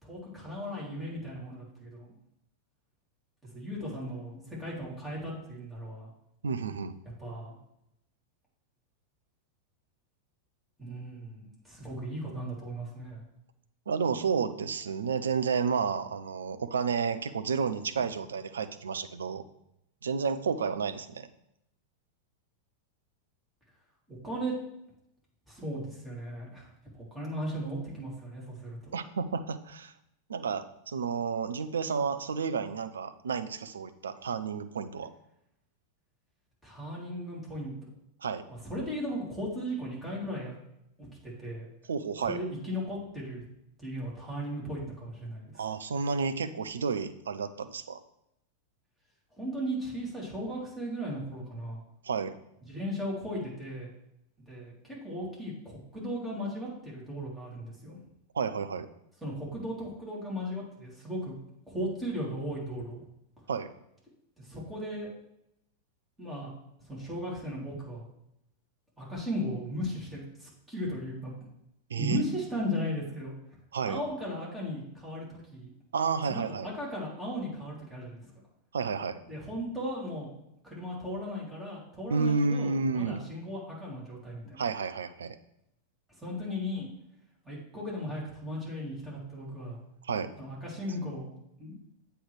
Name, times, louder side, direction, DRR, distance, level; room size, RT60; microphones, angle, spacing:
voice 1, 0.0-2.1 3.5-6.1 7.2-7.5 10.8-13.2 24.1-24.5 25.5-26.7 26.9-28.9 36.6-37.7 38.5-40.5 41.0-41.7 42.2-43.4 43.8-45.5 49.4-51.8 52.7-53.9 54.5-58.0 59.2-61.3 61.7-63.0 64.4-65.1 66.2-66.5 66.9-68.1 69.0-71.4 72.0-73.3 73.8-75.7 76.3-78.2 79.3-80.3 80.6-84.6 86.2-86.9 87.4-89.8 90.4-91.3 91.6-91.8, equal, 5° right, -6 dB, 3.1 m, -36 dB
voice 2, 6.4-6.9 13.9-19.4 20.0-21.3 28.9-29.9 30.3-35.1 38.2-38.4 41.8-42.4 45.5-48.0 52.0-52.3 58.3-58.9 63.5-63.7 71.9-72.2 73.7-74.0 75.9-76.7 78.7-79.2 82.1-83.3 84.5-85.4 90.0-90.3, right 5 dB, 70° right, 11 dB, 0.5 m, -31 dB
7.8 x 3.4 x 6.3 m, 0.81 s
figure-of-eight pair, 90°, 0 cm